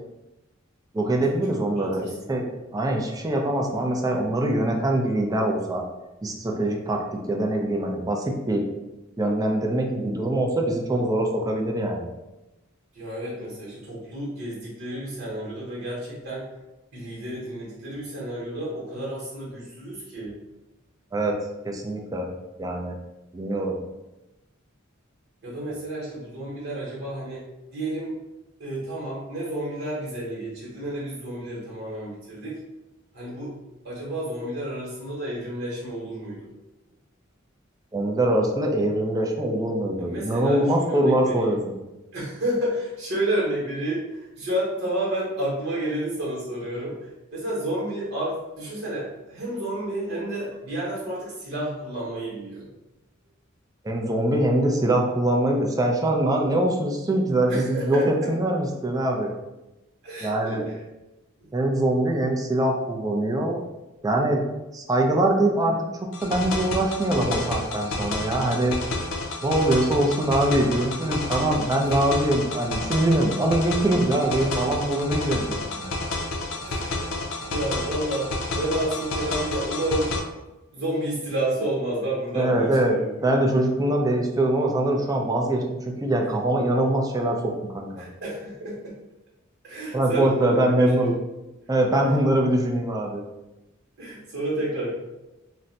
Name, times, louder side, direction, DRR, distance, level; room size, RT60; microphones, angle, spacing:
voice 1, 0.9-5.8 6.2-8.6 9.2-12.1 21.1-21.4 21.6-22.3 22.6-22.9 23.3-23.7 37.9-41.6 53.8-59.3 60.2-60.7 61.5-63.6 64.0-64.4 64.7-68.7 69.4-76.0 82.4-88.0 89.9-91.1 91.7-93.2, right 1 dB, 20° right, 1 dB, 0.4 m, -23 dB
voice 2, 1.8-2.3 12.9-16.4 16.9-20.4 25.4-27.4 27.7-28.1 28.6-32.6 33.1-33.5 33.8-36.5 40.1-41.6 42.1-46.9 47.3-52.7 57.5-58.3 60.0-60.6 76.6-77.1 77.5-80.1 80.7-83.1 88.0-89.0 89.6-91.1 94.0-94.9, right 1 dB, 55° right, -7 dB, 1.0 m, -30 dB
sound 1, 66.1-80.2, left 2 dB, 85° left, 0.5 m, -30 dB
2.5 x 2.1 x 3.9 m, 0.99 s
head